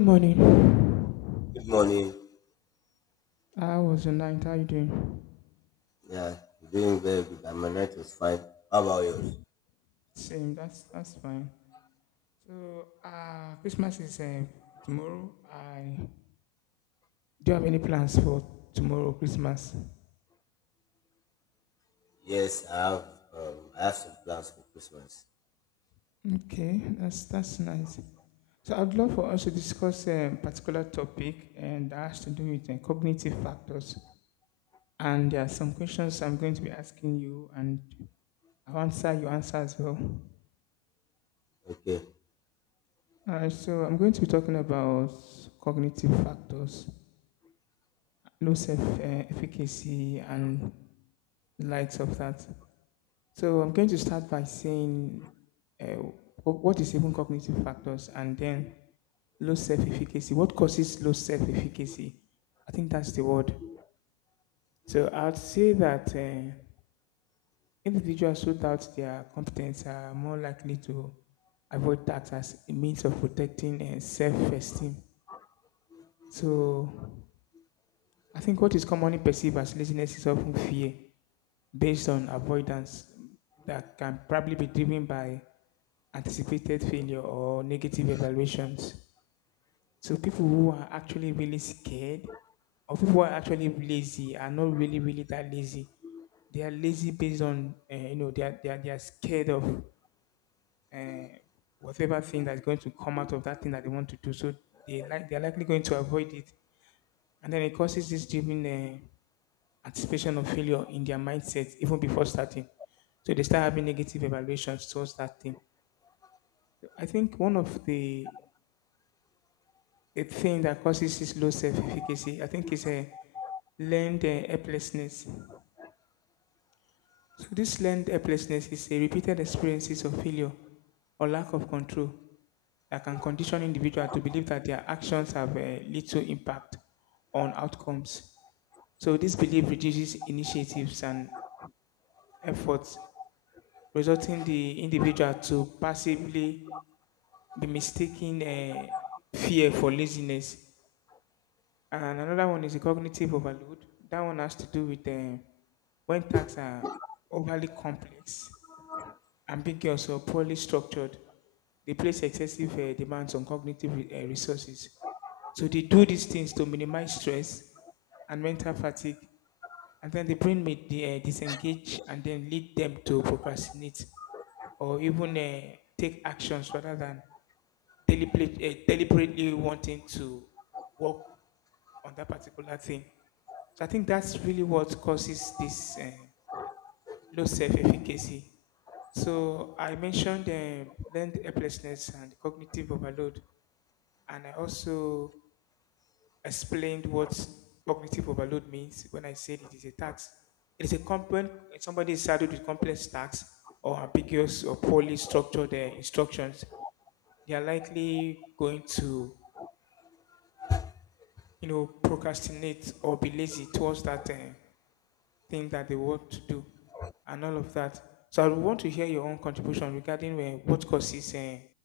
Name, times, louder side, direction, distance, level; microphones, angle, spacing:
voice 1, 0.0-1.7 3.6-5.3 9.2-9.3 10.2-11.5 12.5-14.5 14.9-16.1 17.4-19.9 26.2-28.1 28.6-34.1 35.0-37.9 38.7-40.3 43.3-46.9 48.4-50.8 51.6-52.5 53.4-55.3 55.8-56.2 56.5-58.7 59.4-62.1 62.7-63.7 64.9-66.6 67.8-71.1 71.7-75.0 76.3-77.2 78.3-81.1 81.7-83.3 83.7-85.4 86.1-89.0 90.0-92.3 92.9-95.9 96.5-99.9 100.9-101.4 101.8-104.6 104.9-106.4 107.4-109.1 109.8-112.7 113.2-115.6 116.9-118.3 120.2-123.2 123.8-125.5 127.4-130.8 131.2-132.3 132.9-136.8 137.3-138.3 139.0-141.4 142.4-143.1 143.9-146.8 147.6-148.9 149.3-150.7 151.9-153.9 154.1-155.4 156.1-156.8 157.3-158.5 159.5-161.2 161.9-165.0 165.5-167.7 168.3-169.2 170.0-174.1 174.8-177.3 178.1-180.5 181.0-181.3 182.0-183.1 183.8-186.3 187.3-188.5 189.1-193.4 194.3-195.3 196.4-200.3 200.8-203.6 203.8-206.7 207.5-209.3 211.6-214.6 215.5-216.7 217.3-221.7, left 37 dB, 45° left, 2.7 m, -30 dB
voice 2, 1.5-2.4 6.0-9.4 14.8-14.9 22.2-25.2 41.7-42.1 50.4-50.5 58.6-58.7 61.9-62.0 63.6-63.8 64.9-65.0 75.3-75.4 75.9-76.6 88.1-88.3 92.3-92.4 94.7-94.8 96.0-96.3 101.1-101.3 102.4-102.5 103.2-103.3 105.0-105.1 122.0-122.1 122.6-122.7 123.1-123.6 125.5-125.9 133.1-133.5 134.0-134.2 137.4-137.5 140.4-140.8 141.1-141.7 143.0-143.1 144.2-144.3 145.0-145.1 146.7-146.8 147.5-147.7 148.5-149.2 156.3-156.5 156.8-157.1 157.7-157.8 158.7-159.2 165.0-165.6 168.1-168.3 169.6-169.9 171.4-171.6 174.2-174.7 176.7-176.8 180.7-180.9 181.9-182.0 183.5-183.6 185.5-186.0 186.5-187.4 188.9-189.1 197.2-197.3 200.0-200.1 205.3-205.4 206.7-206.9 209.5-209.7 210.6-210.9 213.1-213.2 214.2-214.3 216.9-217.1, left 7 dB, 15° left, 5.1 m, -34 dB
supercardioid pair, 150°, 21 cm